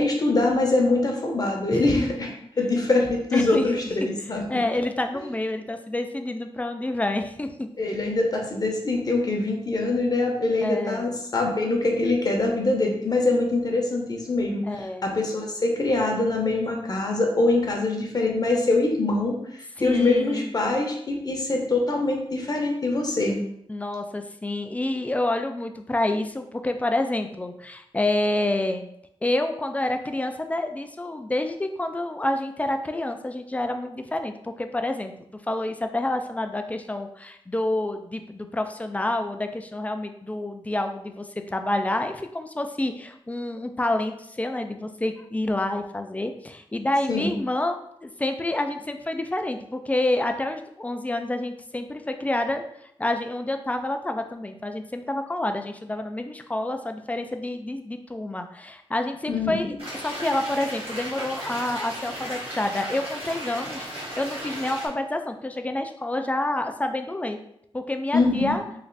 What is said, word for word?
estudar, mas é muito afobado. Ele é diferente dos outros três, sabe? É, ele tá no meio, ele tá se decidindo pra onde vai. Ele ainda tá se decidindo, tem o quê? vinte anos, né? Ele ainda É, tá sabendo o que é que ele quer da vida dele. Mas é muito interessante isso mesmo. A é. pessoa ser criada na mesma casa ou em casas diferentes, mas seu irmão ter os mesmos Sim. pais e, e ser totalmente diferente de você. Nossa, sim. E eu olho muito para isso, porque, por exemplo, é, eu, quando eu era criança, de- disso, desde quando a gente era criança, a gente já era muito diferente. Porque, por exemplo, tu falou isso até relacionado à questão do, de- do profissional, ou da questão realmente do, de algo de você trabalhar, enfim, como se fosse um, um talento seu, né, de você ir lá e fazer. E daí, minha Sim, irmã, sempre, a gente sempre foi diferente, porque até os onze anos a gente sempre foi criada. A gen- onde eu estava, ela estava também. Então a gente sempre estava colada. A gente estudava na mesma escola, só diferença de, de, de turma. A gente sempre foi. hum, Só que ela, por exemplo, demorou a, a ser alfabetizada. Eu, com três anos, eu não fiz nem alfabetização, porque eu cheguei na escola já sabendo ler. Porque minha tia uhum,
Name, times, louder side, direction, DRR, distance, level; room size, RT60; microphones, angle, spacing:
voice 1, 0.0-4.4 7.8-14.6 15.0-23.4 47.1-47.3 59.3-59.8 68.1-68.6, left 2 dB, 40° left, 0 dB, 0.8 m, -24 dB
voice 2, 3.3-3.6 4.5-7.7 10.6-11.1 14.6-15.1 19.8-20.5 23.7-28.9 29.2-35.1 35.5-52.6 53.0-59.7 60.0-67.4 67.7-68.6, left 1 dB, 15° left, 6 dB, 0.3 m, -28 dB
sound 1, 59.8-64.9, equal, 70° right, 1.5 m, -35 dB
3.3 x 2.5 x 3.8 m, 0.74 s
wide cardioid pair, 95°, 10 cm